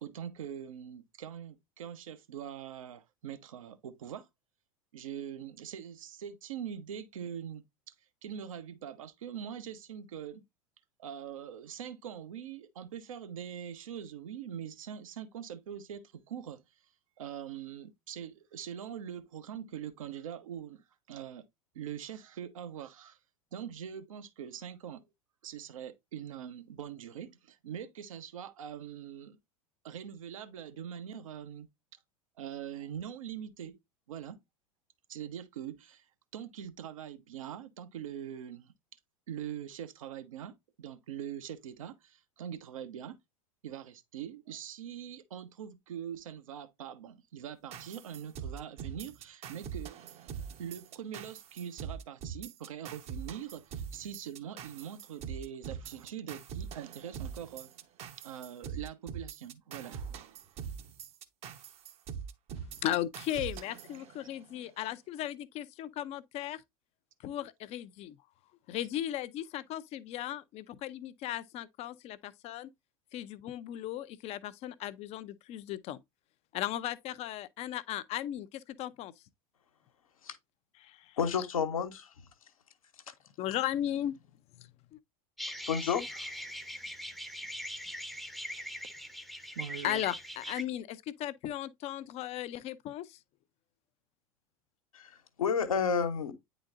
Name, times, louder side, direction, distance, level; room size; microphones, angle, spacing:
voice 1, 0.0-4.3 4.9-7.6 8.2-10.4 11.0-16.6 17.2-21.5 21.7-23.2 23.5-25.0 25.4-29.4 29.8-31.7 32.4-33.8 34.1-34.4 35.1-36.0 36.3-38.7 39.3-43.2 43.6-50.0 50.6-57.7 58.2-60.3 63.3-63.5 63.9-64.0 89.6-90.0, right 9 dB, 65° right, 0.9 m, -43 dB
time night mares, 47.7-64.6, right 7 dB, 35° right, 0.8 m, -43 dB
voice 2, 62.8-66.6 67.2-68.2 68.7-72.7 73.1-76.0 76.5-79.1 80.8-81.2 83.4-84.2 89.8-93.2, left 12 dB, 35° left, 0.6 m, -36 dB
voice 3, 81.2-82.1 85.7-86.3 94.9-96.3, left 6 dB, 70° left, 1.2 m, -31 dB
sound 1, 85.4-90.6, equal, ahead, 0.7 m, -41 dB
9.5 x 3.9 x 2.5 m
figure-of-eight pair, 85°, 18 cm